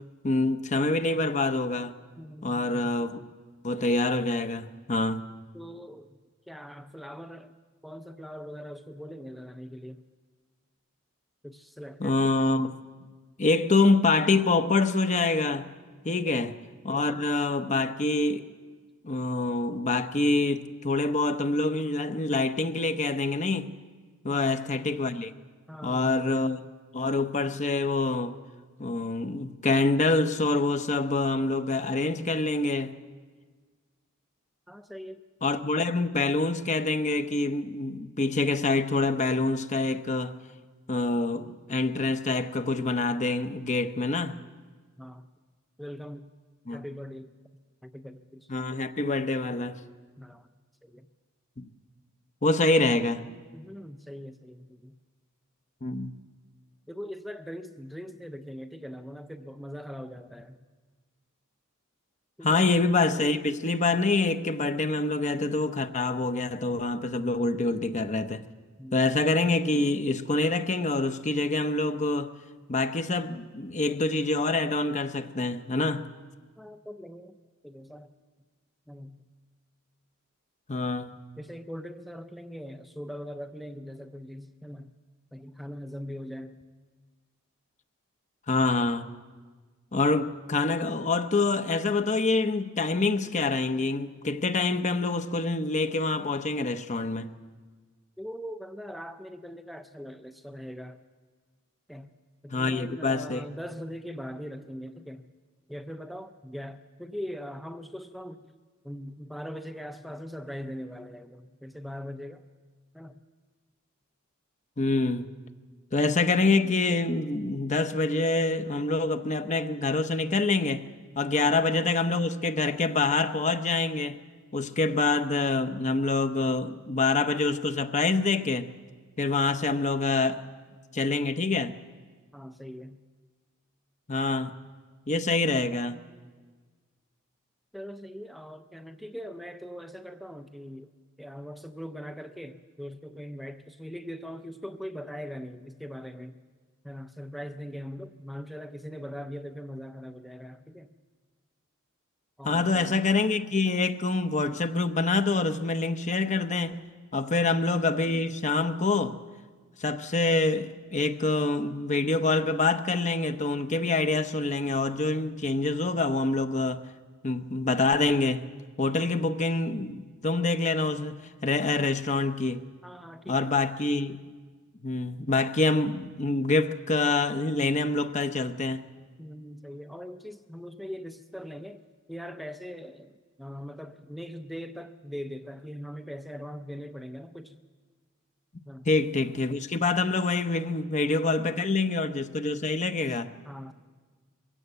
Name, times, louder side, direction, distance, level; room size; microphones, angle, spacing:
voice 1, 0.2-1.9 2.4-3.2 3.6-5.2 12.0-12.7 13.4-15.7 16.0-16.5 16.8-18.4 19.0-23.7 24.2-25.3 25.8-26.6 26.9-28.3 28.8-32.9 35.4-40.4 40.9-44.3 46.7-46.8 48.5-49.8 51.6-51.7 52.4-53.2 55.8-56.1 62.4-68.4 68.9-72.3 72.7-76.1 80.7-81.1 88.5-89.1 89.9-97.3 102.5-103.4 114.8-115.3 115.9-120.9 121.2-124.2 124.5-128.7 129.2-130.4 130.9-131.7 134.1-134.5 135.1-136.0 152.4-156.8 157.1-159.2 159.8-166.8 167.2-168.5 168.8-172.6 173.3-174.2 174.8-178.8 188.9-193.3, left 3 dB, 35° left, 0.8 m, -26 dB
voice 2, 2.2-3.0 5.5-7.5 7.8-10.0 11.4-12.3 16.1-16.4 16.9-17.2 25.7-26.3 34.7-35.2 45.0-45.3 45.8-46.3 46.7-47.3 47.8-48.5 50.2-50.5 50.8-51.1 53.5-55.0 56.9-60.6 62.4-62.7 68.8-69.0 76.6-77.4 77.6-78.1 78.9-79.2 81.4-84.9 85.3-86.6 98.2-101.0 101.9-102.1 102.4-105.3 105.7-108.5 108.8-112.5 112.9-113.2 121.3-121.6 132.3-133.0 137.7-140.9 141.2-146.4 146.8-150.9 152.4-153.0 157.1-157.4 172.8-173.6 179.2-181.8 182.1-187.6 188.7-188.9 193.4-193.7, equal, ahead, 0.5 m, -41 dB
22.0 x 16.5 x 8.1 m
head